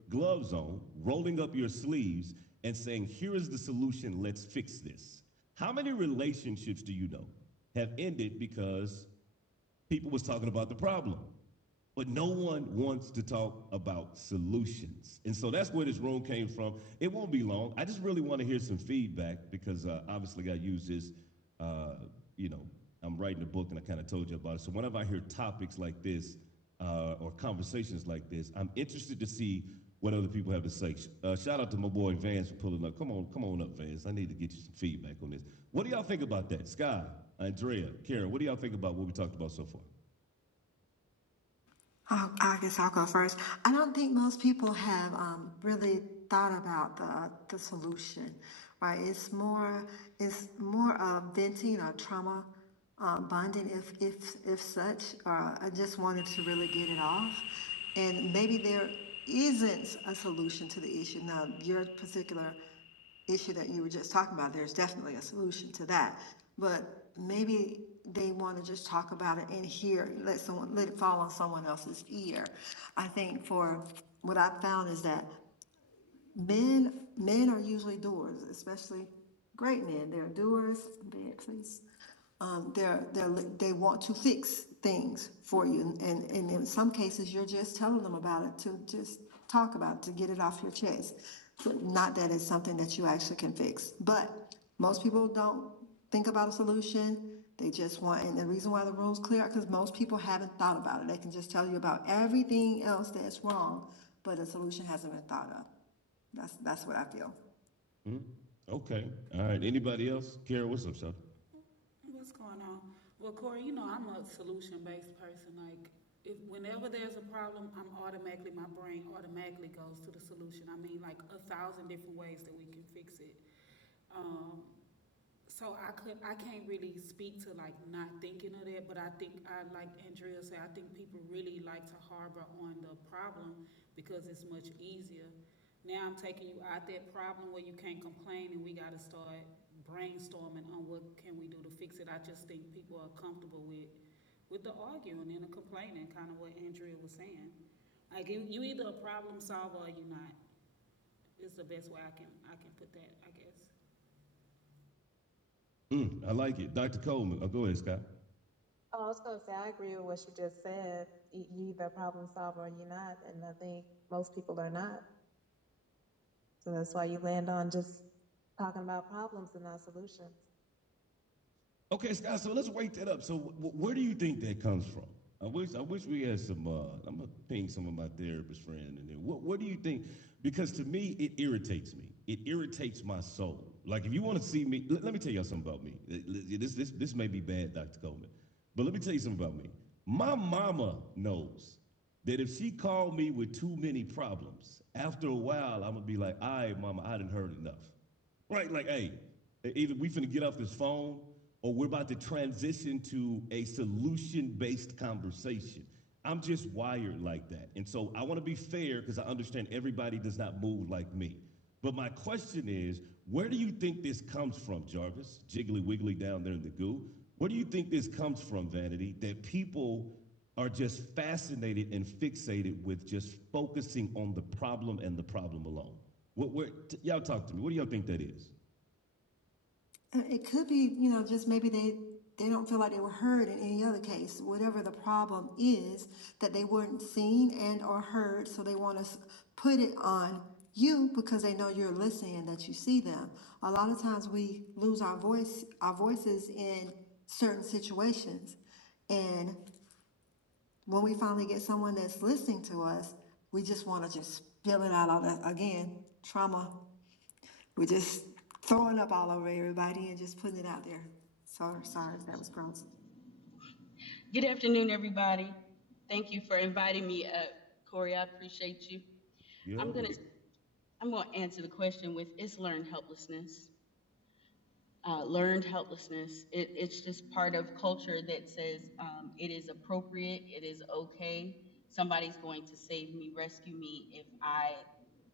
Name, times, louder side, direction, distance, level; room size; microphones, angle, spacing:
voice 1, 0.1-2.3 2.6-5.2 5.6-7.3 7.7-9.0 9.9-11.3 12.0-21.1 21.6-22.1 22.4-22.7 23.0-26.3 26.8-29.6 30.0-35.4 35.7-39.9 108.0-108.2 108.7-111.2 155.9-158.1 171.9-175.1 175.4-188.3 188.7-189.7 190.1-191.7 192.2-197.8 198.5-199.2 199.6-201.2 201.6-205.9 206.2-211.3 211.8-213.0 213.3-217.0 217.4-220.0 220.6-226.0 226.4-228.5 269.6-270.1, right 2 dB, 35° right, 1.7 m, -37 dB
voice 2, 42.1-52.4 53.0-59.0 59.3-62.6 63.3-66.9 67.2-67.8 68.0-73.8 74.2-75.3 76.3-79.1 79.6-81.7 82.0-82.1 82.4-89.2 89.5-94.3 94.8-97.2 97.6-103.8 104.2-105.7 106.3-107.3 230.1-232.0 232.4-240.4 240.7-246.9 247.3-248.5 249.1-249.6 250.9-253.1 253.5-255.9 256.2-256.7 257.4-258.2 258.6-261.1 261.6-262.7, left 3 dB, 90° left, 2.1 m, -33 dB
sound 1, 56.2-63.6, left 13 dB, 65° left, 1.2 m, -43 dB
voice 3, 112.0-115.8 116.2-124.7 125.5-135.3 135.8-143.9 144.5-147.5 148.1-150.3 151.4-153.5, right 2 dB, 55° right, 3.4 m, -47 dB
voice 4, 158.9-161.1 161.3-163.8 164.1-165.0 166.7-168.0 168.6-170.4, right 2 dB, 20° right, 1.3 m, -41 dB
voice 5, 261.7-265.6 266.1-267.5 267.9-269.0 269.4-270.2 271.0-273.6 275.0-281.5 281.9-284.9, left 3 dB, 25° left, 1.6 m, -37 dB
30.0 x 21.5 x 8.8 m
head